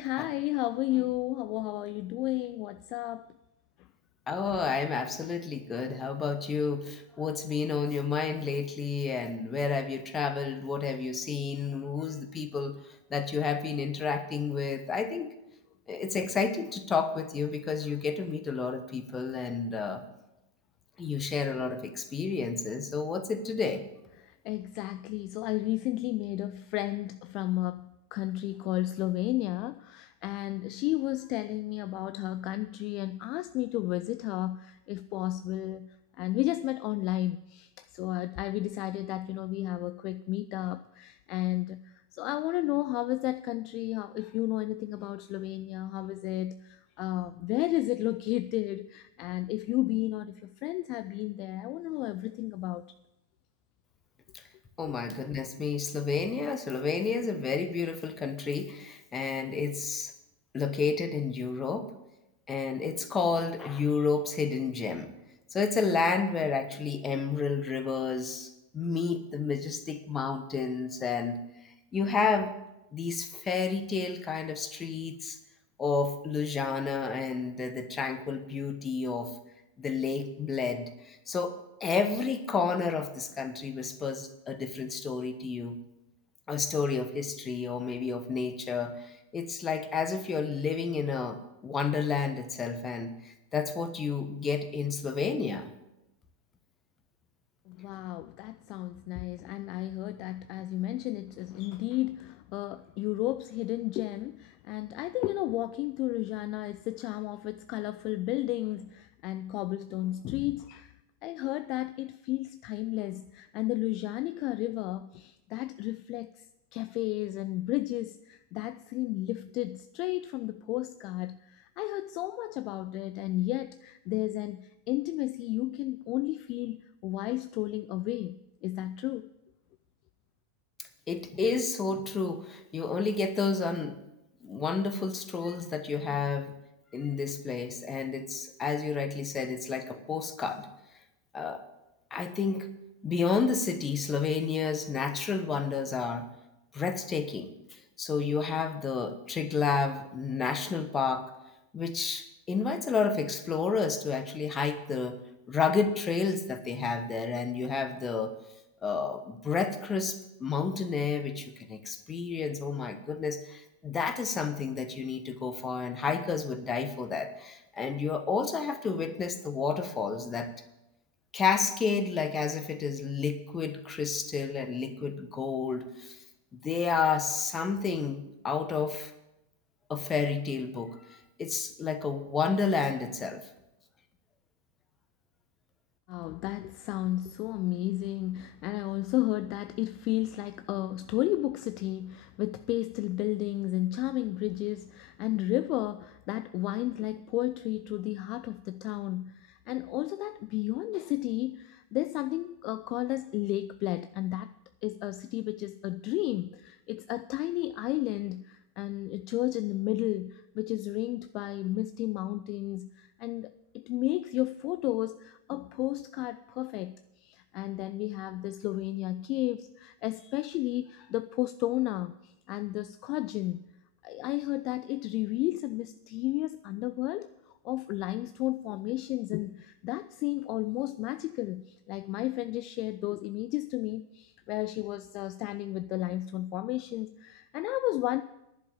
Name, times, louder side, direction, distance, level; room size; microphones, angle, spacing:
voice 1, 0.0-3.3 24.2-52.9 54.9-55.0 97.7-110.9 111.2-116.5 116.7-129.3 186.1-204.5 204.8-223.6 224.0-227.3 227.6-238.2, left 17 dB, 40° left, 0.3 m, -33 dB
voice 2, 4.3-12.8 13.1-15.3 15.9-20.0 21.0-23.8 54.8-60.1 60.5-61.9 62.5-65.1 65.5-71.4 71.9-72.5 72.9-75.4 75.8-79.3 79.8-81.5 81.8-85.8 86.5-95.7 131.1-134.0 134.4-136.5 136.9-140.7 141.3-141.6 142.1-142.7 143.0-146.3 146.7-151.2 151.7-155.2 155.5-158.3 158.8-170.5 171.3-176.2 176.5-179.1 179.9-183.4, left 5 dB, 20° left, 1.3 m, -31 dB
11.0 x 7.2 x 8.6 m
figure-of-eight pair, 90°, 0 cm